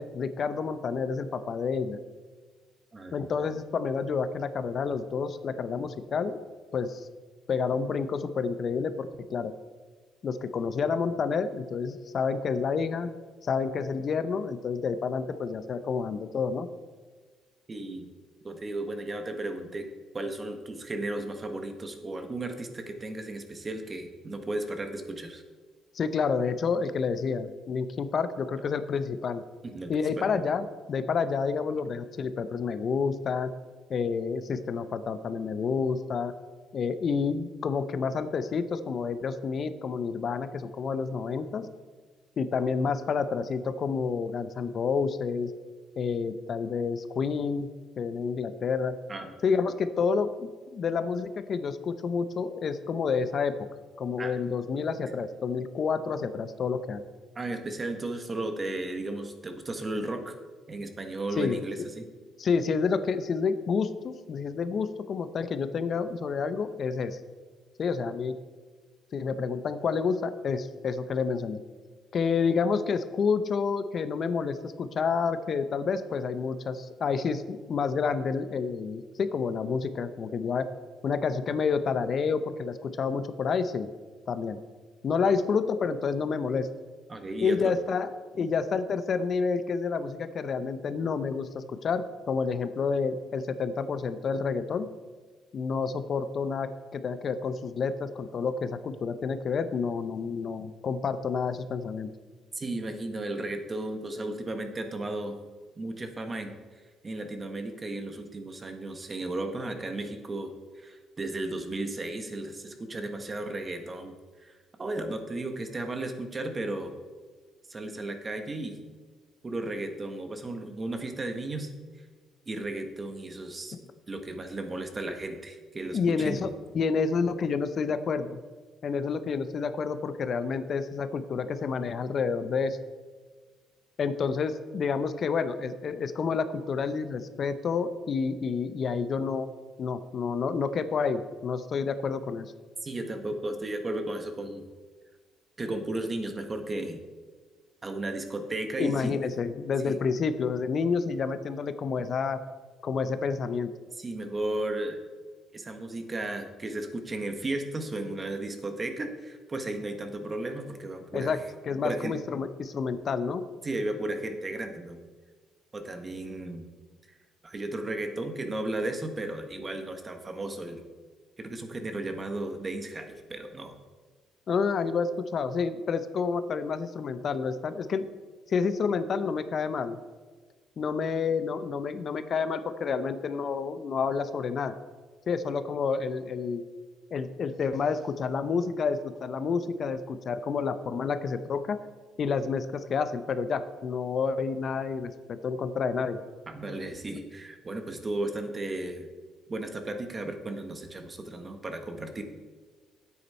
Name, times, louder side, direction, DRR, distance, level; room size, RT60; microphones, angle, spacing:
voice 1, 0.0-2.0 3.1-6.4 6.7-7.1 7.5-9.5 10.2-13.1 13.4-16.7 25.9-29.4 29.9-33.5 33.9-36.3 36.7-41.7 42.4-45.5 46.0-47.7 48.0-48.9 49.4-53.5 54.0-57.0 61.4-61.6 62.4-67.2 67.8-68.4 69.1-71.6 72.1-80.7 81.0-83.9 84.3-84.6 85.0-86.7 87.4-88.1 88.4-94.9 95.5-102.1 125.9-128.4 128.8-132.8 134.0-139.5 139.8-142.5 148.8-152.4 152.8-153.7 161.1-161.4 161.6-163.4 174.5-178.1 178.5-180.0 180.8-184.7 185.3-186.6 187.1-191.8 192.2-196.2, left 5 dB, 50° left, 12 dB, 0.7 m, -29 dB
voice 2, 2.9-3.3 17.7-18.1 18.4-19.9 20.1-25.4 29.6-30.3 49.1-49.3 54.2-54.3 57.3-60.4 60.7-62.1 85.3-85.4 87.1-87.7 88.4-88.5 102.5-105.4 105.8-106.6 107.0-114.1 114.4-116.9 117.7-118.8 119.4-121.7 122.5-123.7 124.1-126.5 142.8-144.6 145.6-147.0 147.8-149.2 149.8-150.0 154.0-155.0 155.5-161.3 161.8-162.2 163.6-165.0 165.7-166.7 167.4-170.8 171.4-173.8 196.5-199.1 199.5-202.2, right 2 dB, 30° right, 6 dB, 1.4 m, -34 dB
9.4 x 8.5 x 4.4 m, 1.5 s
cardioid pair, 90°, 0 cm